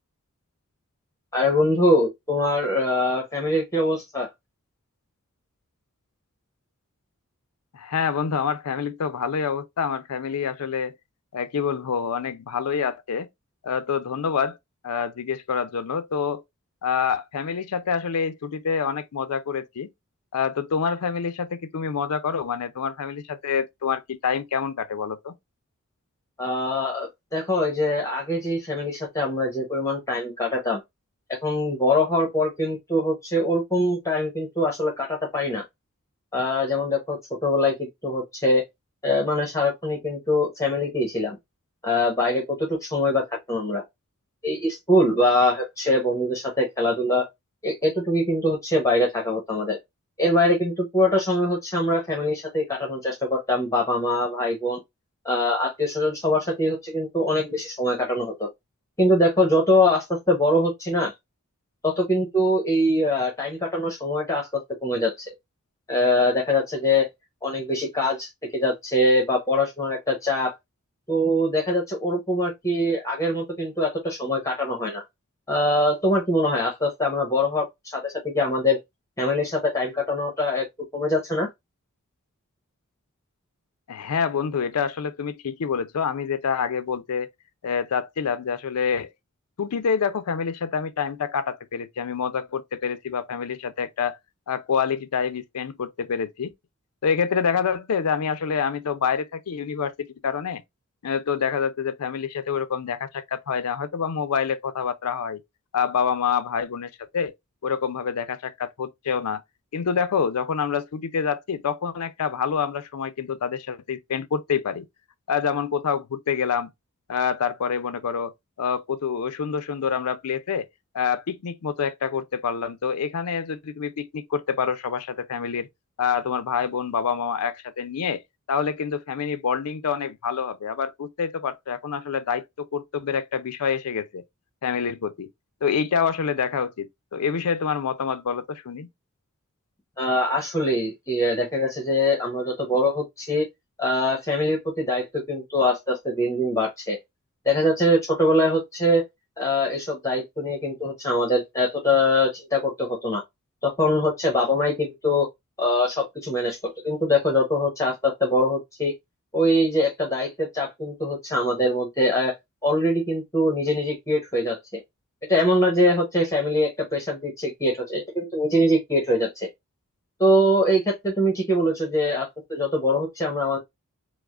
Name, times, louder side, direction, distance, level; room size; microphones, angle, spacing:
voice 1, 1.3-4.3 26.4-30.8 31.3-35.6 36.3-38.6 39.0-41.4 41.8-43.8 44.4-47.3 47.6-49.8 50.2-54.8 55.2-58.5 59.0-61.1 61.8-65.3 65.9-67.1 67.4-70.5 71.1-75.0 75.5-78.8 79.2-80.7 80.9-81.5 140.0-143.5 143.8-147.0 147.4-149.0 149.4-153.2 153.6-155.3 155.6-156.6 156.8-158.9 159.3-162.4 162.6-164.8 165.3-169.5 170.2-173.6, left 1 dB, 15° left, 0.8 m, -23 dB
voice 2, 7.7-10.9 11.3-13.3 13.6-14.6 14.8-16.4 16.8-19.9 20.3-25.3 83.9-87.3 87.6-89.1 89.6-94.2 94.5-96.5 97.0-100.6 101.0-105.4 105.7-107.3 107.6-109.4 109.7-114.9 115.3-116.7 117.1-118.3 118.6-120.7 120.9-125.7 126.0-128.2 128.5-134.2 134.6-135.3 135.6-138.9, left 6 dB, 90° left, 0.5 m, -26 dB
4.7 x 2.1 x 2.3 m
head